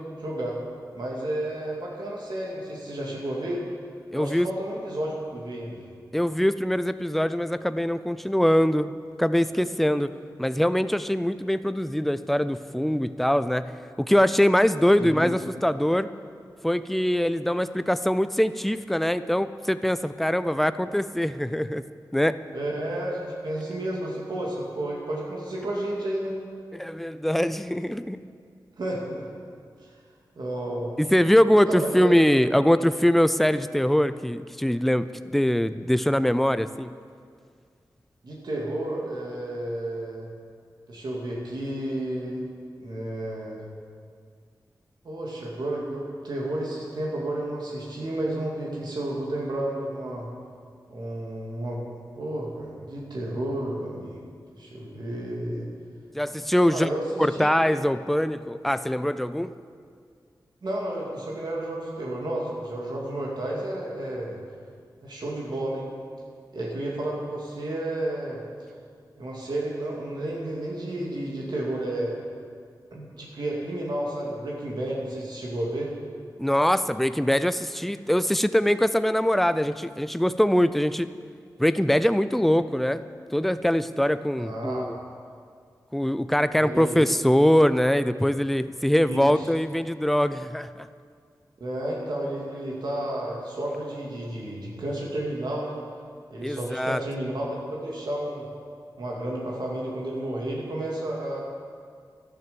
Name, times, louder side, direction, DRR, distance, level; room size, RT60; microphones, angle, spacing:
voice 1, 0.2-0.5 0.9-3.6 4.1-5.8 15.0-15.3 22.5-26.4 28.8-29.3 30.4-30.9 31.5-32.1 38.2-40.3 40.9-42.4 42.8-43.6 45.0-50.3 50.9-51.9 52.1-54.2 54.5-55.7 56.7-57.5 60.6-64.4 65.0-65.9 66.5-68.4 69.2-72.2 72.9-75.9 84.4-84.9 86.6-87.0 89.1-89.5 91.6-95.8 96.3-98.5 99.0-101.4, right 1 dB, 75° right, -3 dB, 2.5 m, -31 dB
voice 2, 4.1-4.5 6.1-8.9 9.2-10.1 10.4-13.7 14.0-16.1 16.6-21.8 22.1-22.4 26.7-28.2 31.0-36.9 56.1-56.9 57.2-59.5 76.4-81.1 81.6-83.0 83.3-85.0 85.9-90.9 96.4-97.0, equal, 5° left, 13 dB, 0.4 m, -23 dB
12.5 x 11.0 x 6.9 m, 2.1 s
wide cardioid pair, 95°, 7 cm